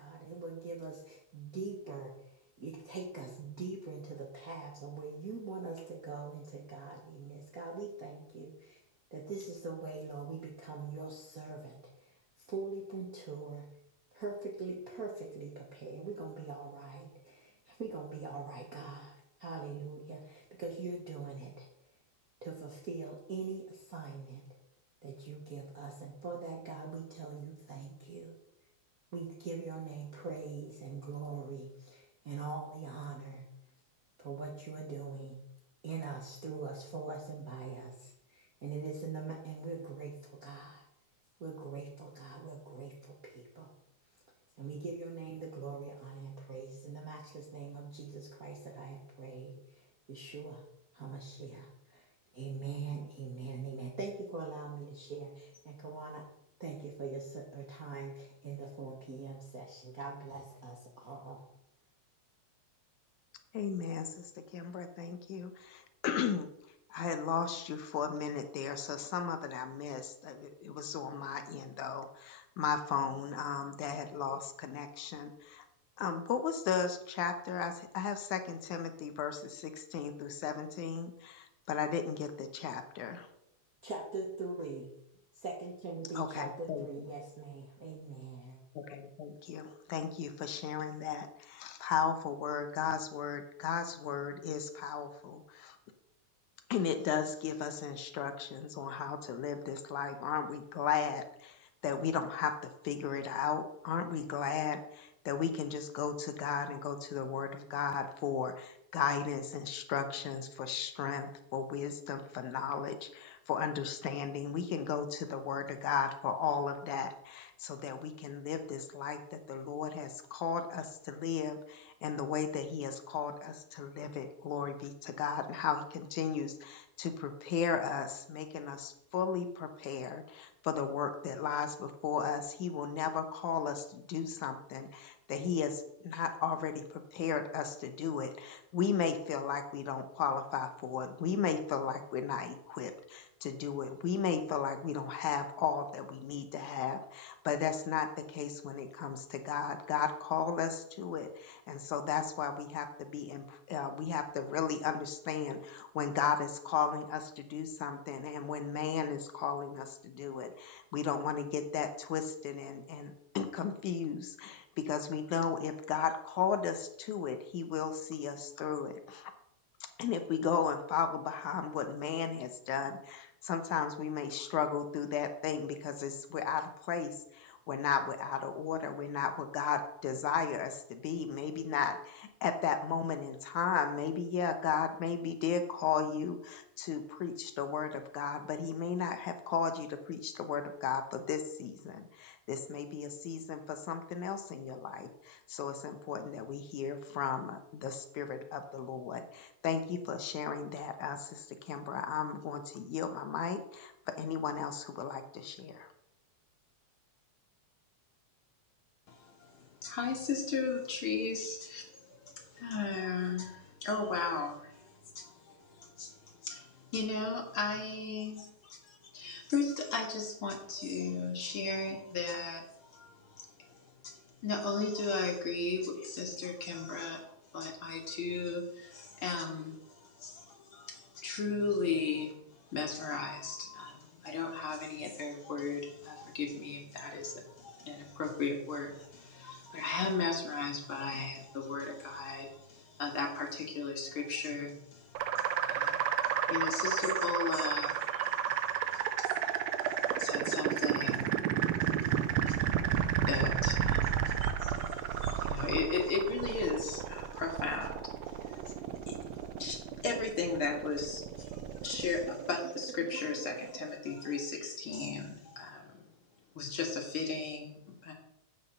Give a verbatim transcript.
God, it will give us deeper, it take us deeper into the paths of where you want us to go into godliness. God, we thank you that this is the way, Lord, we become your servant, fully mature, perfectly, perfectly prepared. We're going to be all right. We're going to be all right, God. Hallelujah. Because you're doing it to fulfill any assignment that you give us. And for that, God, we tell you thank you. We give your name praise and glory and all the honor for what you are doing in us, through us, for us, and by us. And it is in the, and we're grateful, God. We're grateful, God. We're grateful people. And we give your name the glory, honor, and praise. In the matchless name of Jesus Christ that I have prayed. Yeshua HaMashiach. Amen, amen, and amen. Thank you for allowing me to share. And Kawana, thank you for your time in the four p m session. God bless us all. Amen, Sister Kimber. Thank you. I had lost you for a minute there, so some of it I missed. It was on my end, though. My phone um, that had lost connection. Um, what was the chapter? I, I have Second Timothy verses sixteen through seventeen, but I didn't get the chapter. Chapter three. Second Timothy okay. chapter three. Yes, ma'am. Amen. Okay, thank you. Thank you for sharing that powerful word. God's word. God's word is powerful. And it does give us instructions on how to live this life. Aren't we glad that we don't have to figure it out? Aren't we glad that we can just go to God and go to the Word of God for guidance, instructions, for strength, for wisdom, for knowledge, for understanding? We can go to the Word of God for all of that so that we can live this life that the Lord has called us to live and the way that He has called us to live it. Glory be to God, and how He continues to prepare us, making us fully prepared for the work that lies before us. He will never call us to do something that He has not already prepared us to do it. We may feel like we don't qualify for it. We may feel like we're not equipped to do it. We may feel like we don't have all that we need to have, but that's not the case when it comes to God. God called us to it, and so that's why we have to be in, uh, we have to really understand when God is calling us to do something and when man is calling us to do it. We don't want to get that twisted and, and, and confused, because we know if God called us to it, He will see us through it. And if we go and follow behind what man has done, sometimes we may struggle through that thing because it's, we're out of place. We're not, we're out of order. We're not what God desires us to be. Maybe not at that moment in time. Maybe, yeah, God maybe did call you to preach the word of God, but He may not have called you to preach the word of God for this season. This may be a season for something else in your life. So it's important that we hear from the Spirit of the Lord. Thank you for sharing that, uh, Sister Kimber. I'm going to yield my mic for anyone else who would like to share. Hi, Sister Latrice. Uh, oh, wow. You know, I... First, I just want to share that not only do I agree with Sister Kimbra, but I too am truly mesmerized. Um, I don't have any other word. Uh, forgive me if that is a, an appropriate word. But I am mesmerized by the Word of God, uh, that particular scripture. Uh, you know, Sister Ola said something that, you know, it, it, it really is profound. Everything that was shared about the scripture, Second Timothy three sixteen, um, was just a fitting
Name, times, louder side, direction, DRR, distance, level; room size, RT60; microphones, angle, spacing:
voice 1, 0.0-8.8 9.1-13.7 14.1-21.7 22.4-24.5 25.0-28.4 29.1-33.4 34.2-35.4 35.8-40.8 41.4-43.7 44.6-50.6 50.9-56.3 56.6-61.4 83.8-84.9 85.3-88.6, right 4 dB, 55° right, -1 dB, 1.0 m, -43 dB
voice 2, 63.5-75.7 76.0-83.3 86.1-86.9 88.8-95.8 96.7-169.3 169.8-205.9, left 7 dB, 90° left, 8 dB, 2.3 m, -35 dB
voice 3, 209.1-266.0 266.6-268.1, left 4 dB, 50° left, 2 dB, 2.3 m, -37 dB
sound 1, 245.2-263.9, right 10 dB, 75° right, 1.8 m, -32 dB
8.6 x 5.4 x 6.6 m, 0.78 s
omnidirectional pair, 3.3 m